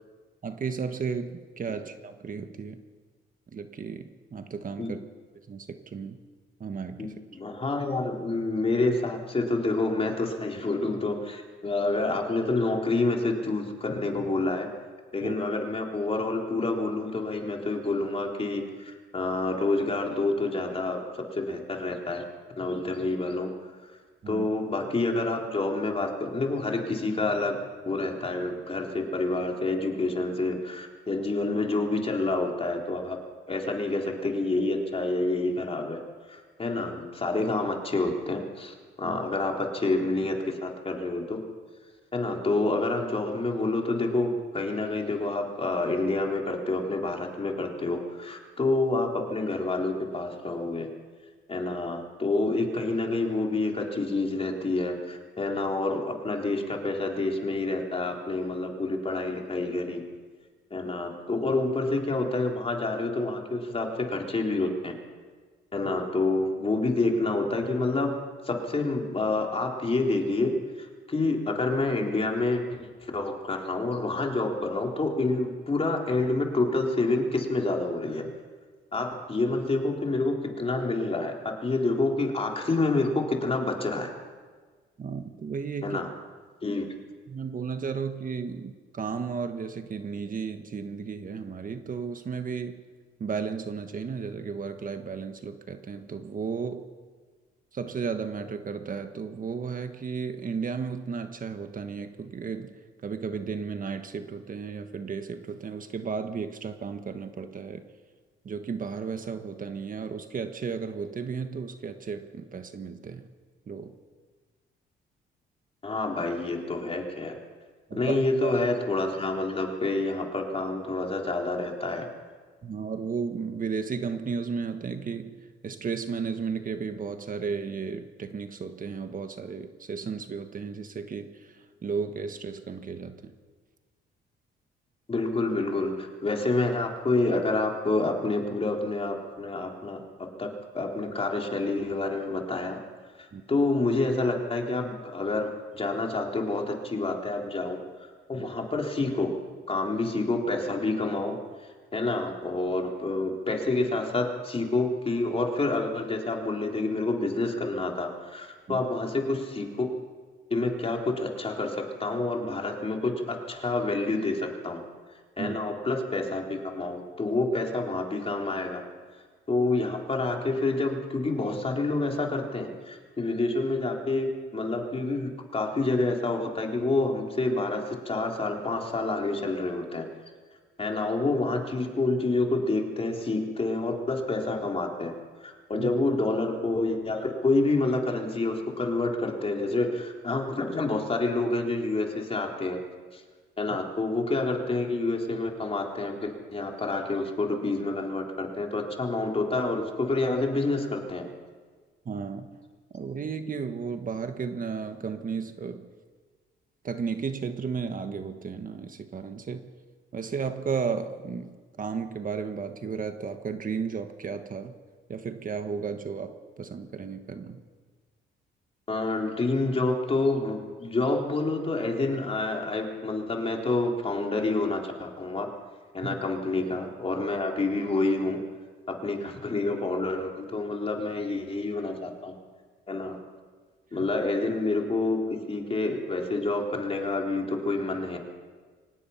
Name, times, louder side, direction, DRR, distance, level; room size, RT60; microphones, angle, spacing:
voice 1, 0.4-2.8 3.5-5.0 5.5-6.2 6.6-7.2 15.2-15.3 24.2-24.5 39.0-39.2 85.0-86.0 87.3-92.8 93.2-96.9 97.7-102.7 103.0-107.8 108.4-113.3 113.7-113.9 117.9-118.6 122.6-133.3 143.3-143.4 148.3-148.5 158.7-158.9 165.4-165.6 185.7-185.9 202.0-202.5 202.9-205.9 206.8-209.7 210.1-214.7 215.1-217.6 226.0-226.1 233.9-234.0, right 5 dB, 45° right, 8 dB, 1.4 m, -34 dB
voice 2, 7.0-14.7 15.1-21.0 21.3-22.2 22.6-23.5 24.3-27.6 27.9-33.2 33.5-36.0 36.3-41.4 42.1-50.9 51.5-60.0 60.7-64.9 65.7-68.1 68.4-70.5 70.8-78.3 78.9-84.1 85.8-86.1 86.6-86.9 115.8-117.4 117.9-122.1 135.1-140.5 140.7-142.8 143.2-147.8 148.3-149.3 149.7-151.4 151.9-159.9 160.5-164.8 165.4-168.8 169.5-180.1 180.8-185.1 185.4-192.8 193.1-193.2 193.6-201.2 218.9-225.5 225.9-228.4 228.9-232.3 232.9-233.2 233.9-235.2 235.5-238.2, left 2 dB, 30° left, 1 dB, 3.8 m, -28 dB
25.0 x 18.5 x 5.8 m, 1.5 s
cardioid pair, 90°, 20 cm